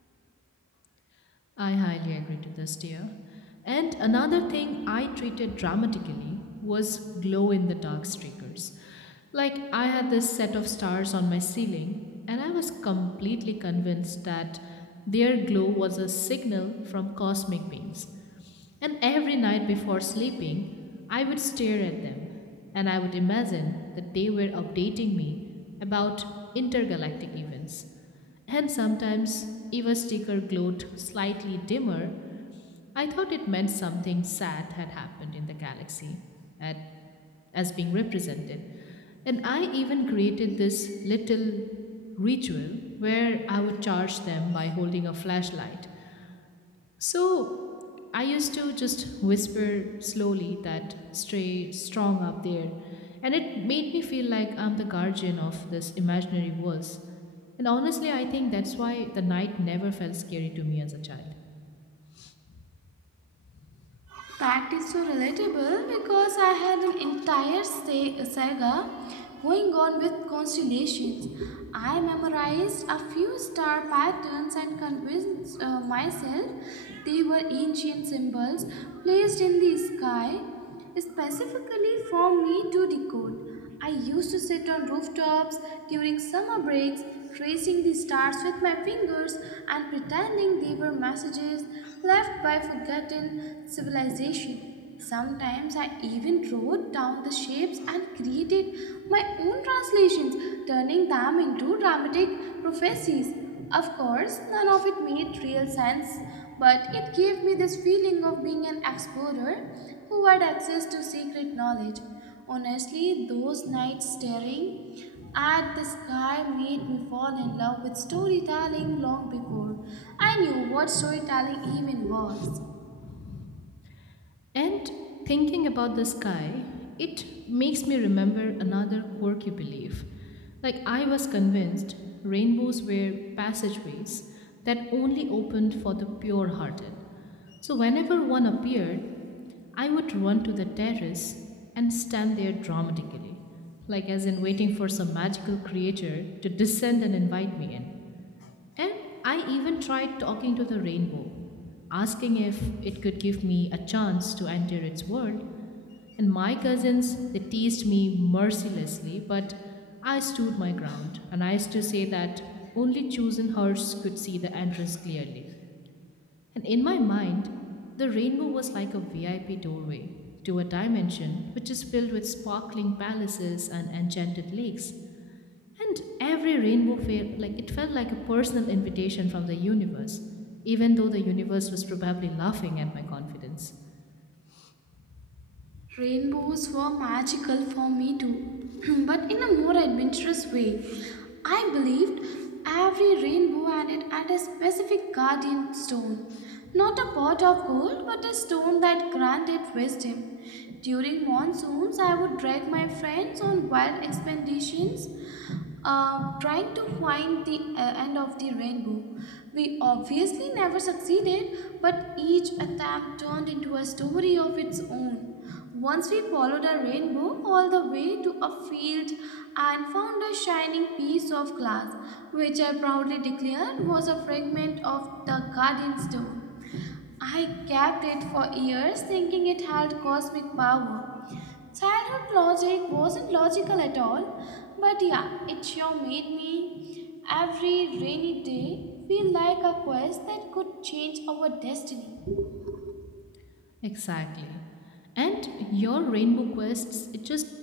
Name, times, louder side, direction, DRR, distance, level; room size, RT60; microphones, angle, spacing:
voice 1, 1.6-3.1 3.6-12.0 12.3-14.8 15.1-18.0 18.8-20.6 21.1-22.3 22.7-25.4 25.8-26.3 26.5-27.8 28.5-29.4 29.7-32.1 33.0-36.2 36.6-36.8 37.5-38.6 39.3-41.6 42.2-45.8 47.0-47.5 48.1-50.8 51.1-57.0 57.6-61.3 62.2-62.3 64.3-64.4 114.5-114.6 115.2-115.4 123.0-123.7 124.5-124.8 125.3-126.6 127.0-130.0 130.6-131.8 132.2-136.9 137.6-139.0 139.8-141.3 141.8-143.4 143.9-147.9 148.8-151.3 151.9-155.4 156.2-157.2 157.5-159.4 160.0-162.3 162.8-165.4 166.6-167.4 168.0-170.1 170.4-171.4 171.7-174.9 175.8-180.2 180.6-183.7 243.8-244.6 245.2-247.4, left 3 dB, 50° left, 11 dB, 0.5 m, -28 dB
voice 2, 64.1-80.4 81.0-83.3 83.8-86.9 87.3-94.6 95.1-103.3 103.6-109.7 110.1-111.9 112.5-114.7 115.0-115.1 115.3-122.6 185.9-188.5 188.8-226.9 227.2-231.0 231.3-236.7 237.2-238.8 239.1-242.9, right 5 dB, 90° right, 10 dB, 0.6 m, -26 dB
13.5 x 5.8 x 6.9 m, 2.4 s
head